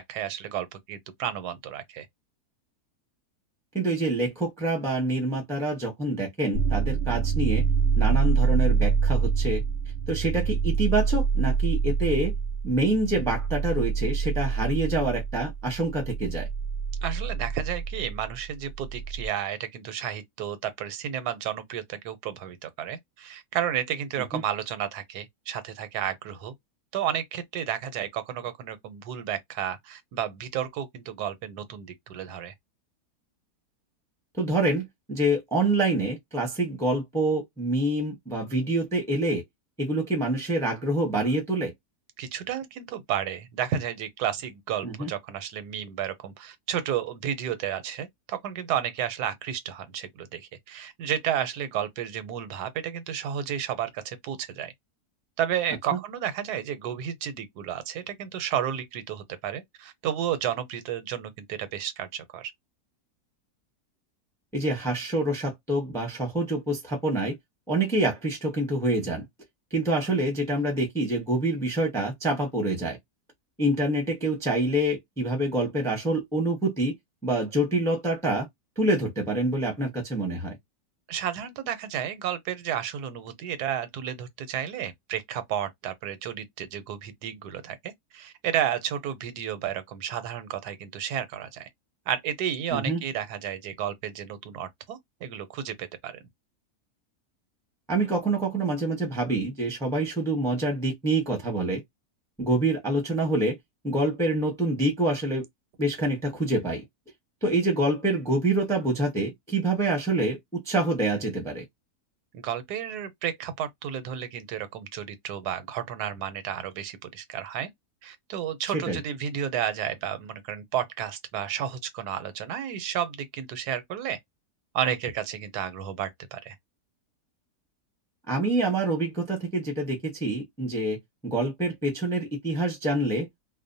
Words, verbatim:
ব্যাখ্যায় আসলে গল্পকে কিন্তু প্রাণবন্ত রাখে। কিন্তু এই যে লেখকরা বা নির্মাতারা যখন দেখেন তাদের কাজ নিয়ে নানান ধরনের ব্যাখ্যা হচ্ছে, তো সেটা কি ইতিবাচক নাকি এতে মেইন যে বার্তাটা রয়েছে সেটা হারিয়ে যাওয়ার একটা আশঙ্কা থেকে যায়? আসলে দেখা যায় কি মানুষের যে প্রতিক্রিয়া এটা কিন্তু সাহিত্য তারপরে সিনেমার জনপ্রিয়তাকেও প্রভাবিত করে। কারণ এতে কিন্তু হু, হু। এরকম আলোচনা থাকে, সাথে থাকে আগ্রহ। তো অনেক ক্ষেত্রে দেখা যায় কখনো কখনো এরকম ভুল ব্যাখ্যা বা বিতর্কও কিন্তু গল্পের নতুন দিক তুলে ধরে। তো ধরেন যে অনলাইনে ক্লাসিক গল্প, মিম বা ভিডিওতে এলে এগুলো কি মানুষের আগ্রহ বাড়িয়ে তোলে? কিছুটা কিন্তু বাড়ে। দেখা যায় যে ক্লাসিক হু, গল্প হু। যখন আসলে মিম বা এরকম ছোট ভিডিওতে আছে, তখন কিন্তু অনেকে আসলে আকৃষ্ট হন সেগুলো দেখে। যেটা আসলে গল্পের যে মূল ভাব এটা কিন্তু সহজেই সবার কাছে পৌঁছে যায়। তবে আচ্ছা। কখনো দেখা যায় যে গভীর যে দিকগুলো আছে এটা কিন্তু সরলীকৃত হতে পারে। তবুও জনপ্রিয়তার জন্য কিন্তু এটা বেশ কার্যকর। এই যে হাস্যরসাত্মক বা সহজ উপস্থাপনায় অনেকেই আকৃষ্ট কিন্তু হয়ে যান। কিন্তু আসলে যেটা আমরা দেখি যে গভীর বিষয়টা চাপা পড়ে যায়। ইন্টারনেটে কেউ চাইলে কিভাবে গল্পের আসল অনুভূতি বা জটিলতাটা তুলে ধরতে পারেন বলে আপনার কাছে মনে হয়? সাধারণত দেখা যায় গল্পের যে আসল অনুভূতি এটা তুলে ধরতে চাইলে প্রেক্ষাপট তারপরে চরিত্রের যে গভীর দিকগুলো থাকে এটা ছোট ভিডিও বা এরকম সাধারণ কথায় কিন্তু শেয়ার করা যায়। আর এতেই হু, হু। অনেকেই দেখা যায় যে গল্পের যে নতুন অর্থ এগুলো খুঁজে পেতে পারেন। আমি কখনো, কখনো মাঝে, মাঝে ভাবি যে সবাই শুধু মজার দিক নিয়েই কথা বলে। গভীর আলোচনা হলে গল্পের নতুন দিকও আসলে বেশ খানিকটা খুঁজে পাই। তো এই যে গল্পের গভীরতা বোঝাতে কিভাবে আসলে উৎসাহ দেয়া যেতে পারে? গল্পের প্রেক্ষাপট তুলে ধরলে কিন্তু এরকম চরিত্র বা ঘটনার মানেটা আরো বেশি পরিষ্কার হয়। তো ছোট সেটাই। যদি ভিডিও দেওয়া যায় বা মনে করেন পডকাস্ট বা সহজ কোনো আলোচনা এই সব দিক কিন্তু শেয়ার করলে অনেকের কাছে কিন্তু আগ্রহ বাড়তে পারে। আমি আমার অভিজ্ঞতা থেকে যেটা দেখেছি যে গল্পের পেছনের ইতিহাস জানলে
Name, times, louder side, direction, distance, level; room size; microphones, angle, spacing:
voice 1, 0.0-2.1 17.0-26.5 26.9-32.5 42.2-54.7 55.4-62.5 81.1-91.7 92.1-96.2 112.3-117.7 118.0-124.2 124.7-126.6, right 9 dB, 85° right, 1.2 m, -32 dB
voice 2, 3.7-7.6 8.0-9.6 10.1-12.3 12.6-16.5 24.3-24.4 34.4-39.4 39.8-41.7 44.8-45.1 55.9-56.0 64.5-67.3 67.7-69.3 69.7-73.0 73.6-76.9 77.2-78.5 78.8-80.6 92.7-93.0 97.9-101.8 102.4-103.6 103.8-105.4 105.8-106.8 107.4-111.6 118.7-119.0 128.3-131.0 131.2-133.3, right 2 dB, 5° left, 0.5 m, -26 dB
sound 1, 6.5-19.3, right 6 dB, 65° right, 0.6 m, -26 dB
2.6 x 2.0 x 2.6 m
omnidirectional pair, 1.7 m